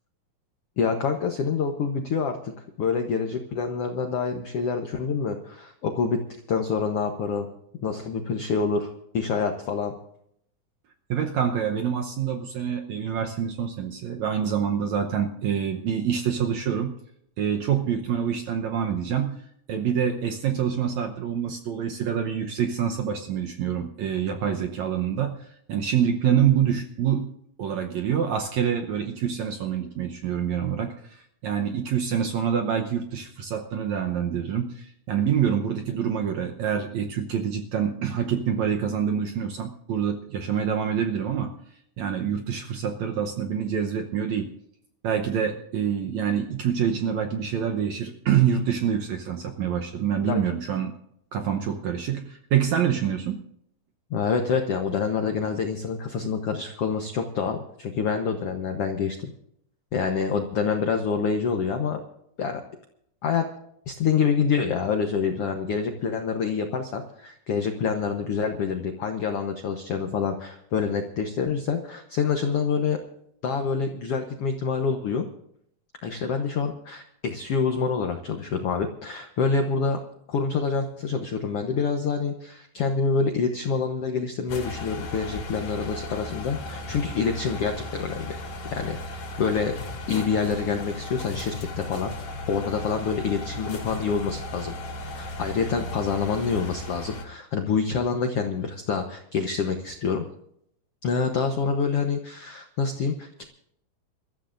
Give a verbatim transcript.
Ya kanka senin de okul bitiyor artık. Böyle gelecek planlarına dair bir şeyler düşündün mü? Okul bittikten sonra ne yaparım? Nasıl bir şey olur? İş hayat falan. Evet kanka ya benim aslında bu sene e, üniversitenin son senesi ve aynı zamanda zaten e, bir işte çalışıyorum. E, çok büyük ihtimal o işten devam edeceğim. E, bir de esnek çalışma saatleri olması dolayısıyla da bir yüksek lisansa başlamayı düşünüyorum e, yapay zeka alanında. Yani şimdilik planım bu düş bu olarak geliyor. Askere böyle iki üç sene sonra gitmeyi düşünüyorum genel olarak. Yani iki üç sene sonra da belki yurt dışı fırsatlarını değerlendiririm. Yani bilmiyorum buradaki duruma göre eğer e, Türkiye'de cidden hak ettiğim parayı kazandığımı düşünüyorsam burada yaşamaya devam edebilirim ama yani yurt dışı fırsatları da aslında beni cezbetmiyor değil. Belki de e, yani iki üç ay içinde belki bir şeyler değişir. Yurt dışında yüksek lisans yapmaya başladım. Ben Ya, bilmiyorum şu an kafam çok karışık. Peki sen ne düşünüyorsun? evet evet yani bu dönemlerde genelde insanın kafasının karışık olması çok doğal. Çünkü ben de o dönemlerden geçtim. Yani o dönem biraz zorlayıcı oluyor ama yani hayat istediğin gibi gidiyor ya öyle söyleyeyim sana. Hani gelecek planlarını iyi yaparsan, gelecek planlarını güzel belirleyip hangi alanda çalışacağını falan böyle netleştirirsen senin açından böyle daha böyle güzel gitme ihtimali oluyor. İşte ben de şu an S E O uzmanı olarak çalışıyorum abi. Böyle burada kurumsal ajansta çalışıyorum ben de. Biraz da hani kendimi böyle iletişim alanında geliştirmeyi düşünüyorum gelecek planlar arası- arasında. Çünkü iletişim gerçekten önemli. Yani böyle iyi bir yerlere gelmek istiyorsan şirkette falan, orada falan böyle iletişimin falan iyi olması lazım. Ayrıca pazarlamanın iyi olması lazım. Hani bu iki alanda kendimi biraz daha geliştirmek istiyorum. Ee, Daha sonra böyle hani nasıl diyeyim?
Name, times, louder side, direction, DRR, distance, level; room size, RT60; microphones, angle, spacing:
voice 1, 0.8-6.2 6.5-7.5 7.8-9.9 50.2-50.4 54.1-59.3 59.9-62.0 62.4-62.6 63.2-63.5 63.9-73.0 73.4-75.2 76.0-80.0 80.3-88.4 88.6-89.7 90.1-94.7 95.1-100.2 101.0-103.4, left 5 dB, 85° left, 5 dB, 1.3 m, -27 dB
voice 2, 11.1-16.9 17.4-19.4 19.7-27.3 27.6-41.5 42.0-44.5 45.0-50.9 51.3-53.4, right 8 dB, 75° right, 4 dB, 1.8 m, -26 dB
sound 1, 84.5-97.2, left 2 dB, 60° left, 3.8 m, -36 dB
28.0 x 14.0 x 2.6 m, 0.72 s
omnidirectional pair, 4.2 m